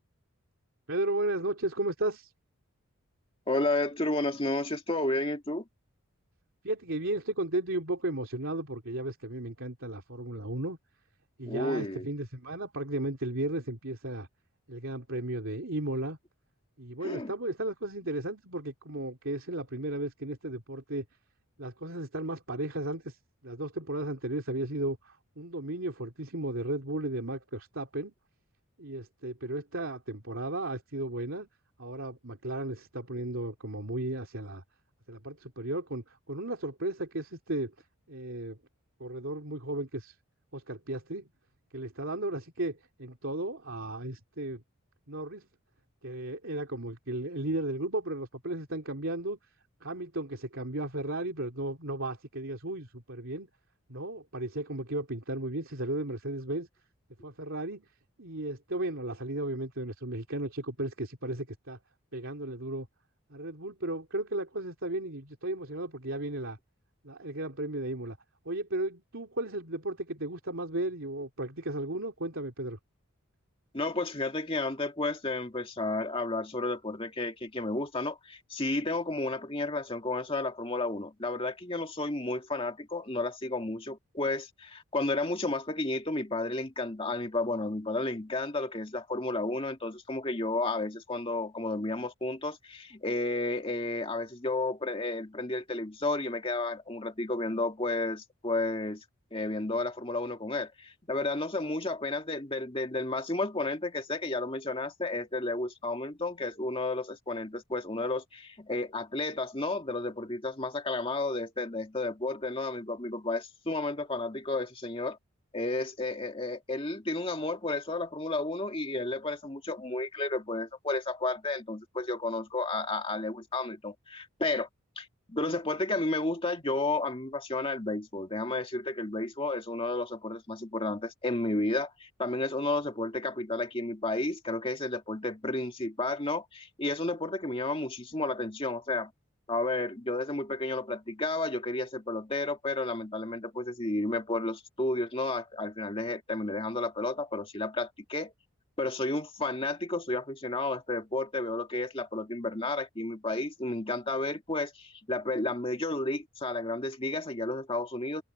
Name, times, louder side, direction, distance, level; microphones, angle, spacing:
voice 1, 0.9-2.3 6.6-10.8 11.4-14.3 14.7-16.2 16.8-21.0 21.6-28.1 28.8-31.5 31.8-34.6 35.1-37.7 38.1-38.6 39.0-40.2 40.5-41.3 41.7-44.6 45.1-45.5 46.0-49.4 49.8-53.5 53.9-56.7 57.2-57.9 58.2-61.8 62.1-62.9 63.3-66.6 67.0-68.2 68.4-72.8, right 1 dB, 65° right, 3.1 m, -34 dB
voice 2, 3.5-5.6 11.5-12.0 17.0-17.3 73.7-99.0 99.3-115.2 115.5-124.7 125.0-139.1 139.5-148.3 148.8-158.2, left 2 dB, 25° left, 2.0 m, -32 dB
head